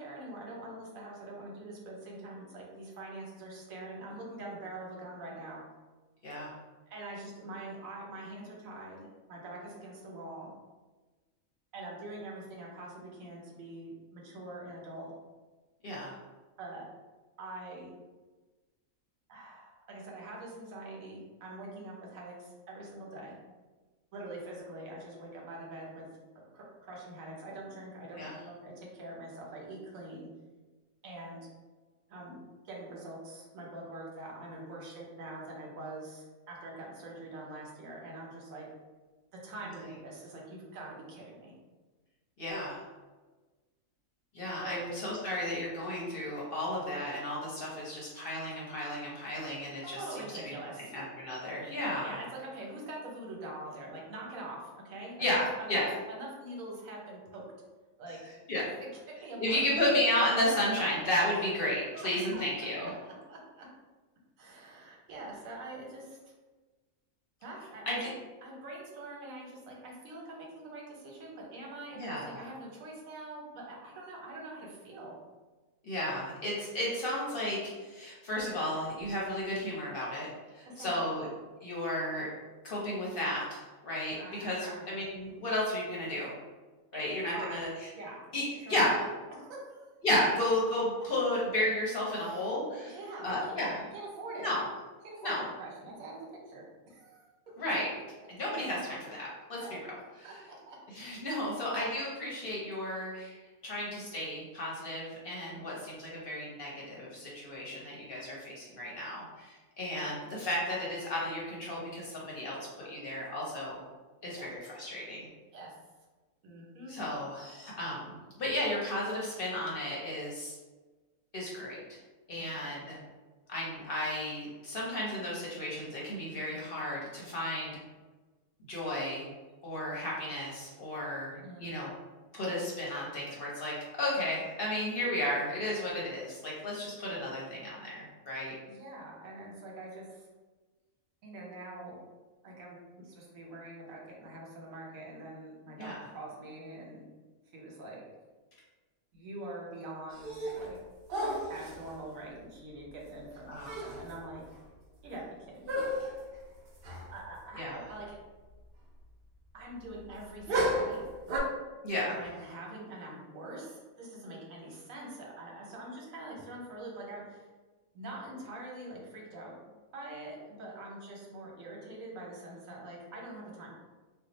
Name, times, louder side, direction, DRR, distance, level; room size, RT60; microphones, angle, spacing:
voice 1, 0.0-5.6 6.9-10.5 11.7-15.1 16.6-16.9 17.4-17.9 19.3-23.3 24.1-26.1 26.3-30.3 31.0-31.5 32.1-32.4 32.6-38.7 39.4-41.5 44.6-44.9 49.8-51.0 52.0-57.4 58.0-58.2 59.1-59.6 60.7-60.8 61.3-61.5 61.9-62.7 63.0-63.7 64.4-66.3 67.4-68.1 68.4-75.1 80.6-81.2 84.1-84.9 86.9-87.6 88.0-89.0 89.4-89.9 92.2-92.5 92.8-94.5 95.0-97.3 99.6-99.8 100.2-100.8 105.4-105.9 114.3-114.5 115.5-115.7 116.4-116.9 122.3-122.5 131.4-131.8 138.7-140.3 141.2-142.0 142.4-142.8 143.0-147.0 147.5-148.0 149.1-150.8 151.5-154.4 155.0-155.8 157.1-158.2 159.5-161.0 162.0-167.5 167.9-169.6 169.9-173.7, right 2 dB, 80° right, -2 dB, 1.2 m, -44 dB
voice 2, 15.8-16.1 28.2-28.3 42.4-42.8 44.3-50.0 50.4-50.5 50.9-52.1 55.2-55.8 58.5-58.6 59.4-62.9 67.9-68.1 72.0-72.4 75.8-80.3 80.5-81.3 81.6-82.3 82.6-86.3 86.9-87.7 88.3-89.0 90.0-92.9 93.2-93.8 94.4-94.6 95.2-95.4 97.6-97.9 98.3-99.9 100.2-100.3 100.9-103.4 103.6-113.8 114.2-115.2 116.9-120.6 121.3-122.0 122.3-123.0 123.5-127.8 128.7-129.3 129.6-131.9 132.3-138.5 145.8-146.0 153.5-153.8 157.6-157.7 161.8-162.2, left 1 dB, 50° left, -5 dB, 0.8 m, -33 dB
sound 1, 150.1-150.8 151.1-151.9 153.3-153.4 153.7-154.2 154.5-154.6 155.7-156.2 156.8-157.1 157.3-157.4 160.5-161.4, right 1 dB, 55° right, 0.6 m, -32 dB
2.7 x 2.1 x 3.9 m, 1.3 s
omnidirectional pair, 1.4 m